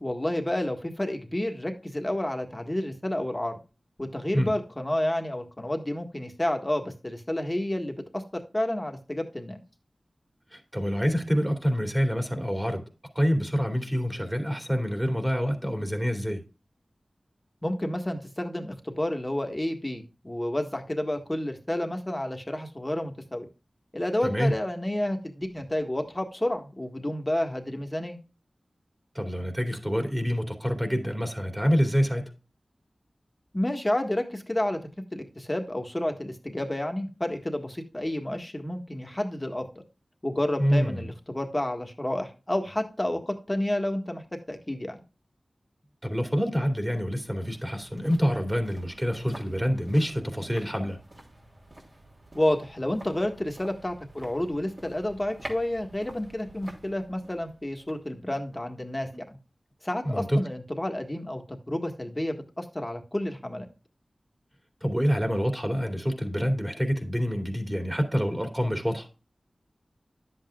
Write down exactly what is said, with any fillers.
والله بقى لو في فرق كبير ركّز الأول على تعديل الرسالة أو العرض، وتغيير بقى إمم. القناة يعني أو القنوات دي ممكن يساعد آه، بس الرسالة هي اللي بتأثّر فعلًا على استجابة الناس. طب ولو عايز أختبر أكتر من رسالة مثلًا أو عرض، أقيّم بسرعة مين فيهم شغال أحسن من غير ما أضيّع وقت أو ميزانية إزاي؟ ممكن مثلًا تستخدم اختبار اللي هو إيه بي ووزّع كده بقى كل رسالة مثلًا على شريحة صغيرة متساوية. الأدوات بقى تمام. الإعلانية هتدّيك نتايج واضحة بسرعة وبدون بقى هدر ميزانية. طب لو نتايج اختبار إيه بي متقاربة جدًا مثلًا، أتعامل إزاي ساعتها؟ ماشي عادي ركّز كده على تكلفة الاكتساب أو سرعة الاستجابة يعني، فرق كده بسيط في أي مؤشر ممكن يحدد الأفضل، وجرّب دايمًا إمم. الاختبار بقى على شرائح أو حتى أوقات تانية لو أنت محتاج تأكيد يعني. طب لو فضلت أعدّل يعني ولسه ما فيش تحسُّن، إمتى أعرف بقى إن المشكلة في صورة البراند مش في تفاصيل الحملة؟ واضح، لو أنت غيّرت الرسالة بتاعتك والعروض ولسه الأداء ضعيف شوية غالبًا كده في مشكلة مثلًا في صورة البراند عند الناس يعني. ساعات أصلًا منطقي. الانطباع القديم أو تجربة سلبية بتأثّر على كل الحملات. طب وإيه العلامة الواضحة بقى إن صورة البراند محتاجة تتبني من جديد يعني حتى لو الأرقام مش واضحة؟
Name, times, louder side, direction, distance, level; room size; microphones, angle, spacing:
voice 1, 0.0-3.6 4.0-9.6 17.6-23.5 23.9-28.2 33.5-34.8 35.1-39.7 40.2-45.0 52.3-59.4 59.8-63.7, left 1 dB, 25° left, 1.6 m, -30 dB
voice 2, 10.5-12.8 13.1-16.4 24.2-24.5 29.1-32.3 40.6-41.1 46.0-51.0 60.0-60.4 64.8-69.1, equal, 20° right, 2.5 m, -26 dB
sound 1, 46.3-59.4 59.7-59.8, right 1 dB, 50° right, 3.1 m, -49 dB
10.5 x 7.8 x 2.4 m
cardioid pair, 40°, 0 cm